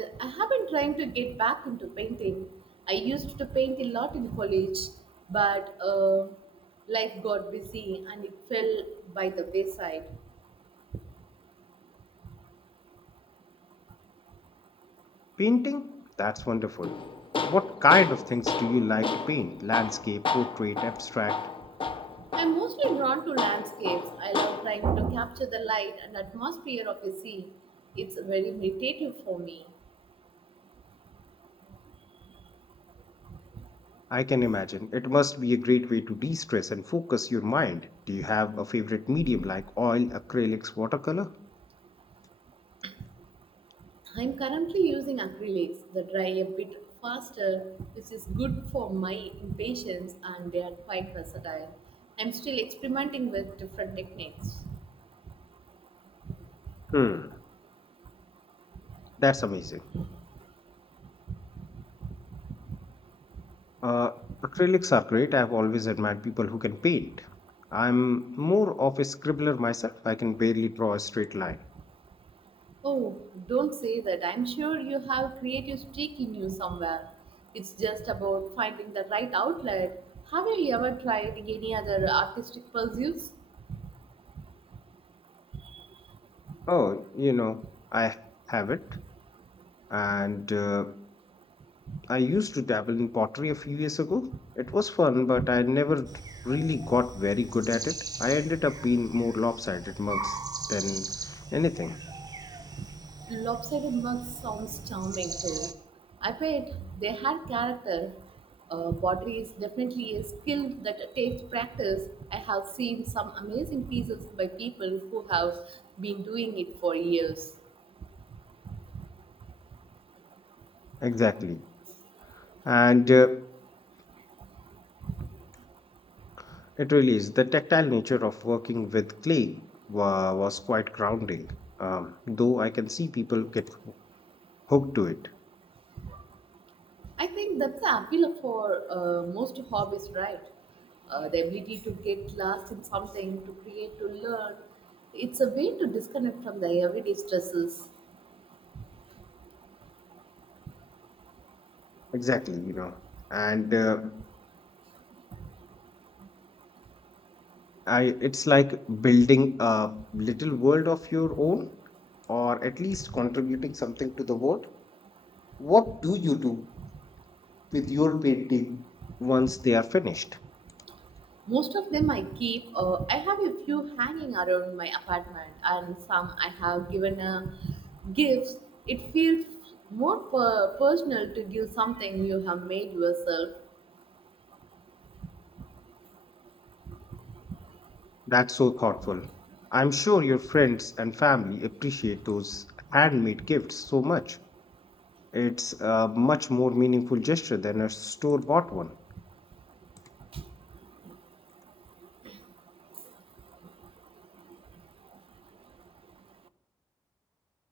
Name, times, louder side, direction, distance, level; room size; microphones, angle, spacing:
voice 1, 0.0-2.4 2.9-4.9 5.3-6.3 6.9-8.9 9.2-10.0 22.4-27.4 28.0-29.5 42.8-42.9 44.1-46.7 47.0-47.6 48.3-51.7 52.2-53.5 53.8-54.5 59.9-60.0 72.8-73.1 73.5-77.0 77.5-79.9 80.3-82.4 82.7-83.1 95.4-95.5 103.3-105.7 106.2-106.6 107.0-108.1 108.7-112.0 112.3-115.5 116.0-117.4 137.2-140.4 141.1-144.5 145.1-147.7 171.5-177.7 178.0-178.5 178.9-179.5 179.9-183.5, right 5 dB, 90° right, 1.2 m, -30 dB
voice 2, 15.4-16.9 17.4-21.4 34.1-41.3 56.9-57.4 59.2-59.8 63.8-64.1 64.5-67.3 67.7-71.6 86.7-87.6 87.9-88.2 88.5-88.8 89.9-91.0 92.1-96.1 96.4-100.4 100.7-102.0 121.0-121.6 122.6-123.4 126.5-129.6 129.9-131.5 131.8-133.6 134.7-135.2 152.1-153.0 153.3-154.2 157.9-161.7 162.3-164.6 165.6-166.6 167.7-168.9 169.2-170.3 188.3-189.3 189.7-192.6 192.9-194.4 195.3-198.9, left 3 dB, 40° left, 0.6 m, -26 dB
Tools, 16.8-24.8, left 5 dB, 70° left, 1.4 m, -32 dB
sound 1, 96.1-105.7, right 3 dB, 45° right, 1.2 m, -39 dB
23.0 x 16.0 x 3.9 m
wide cardioid pair, 120°, 9 cm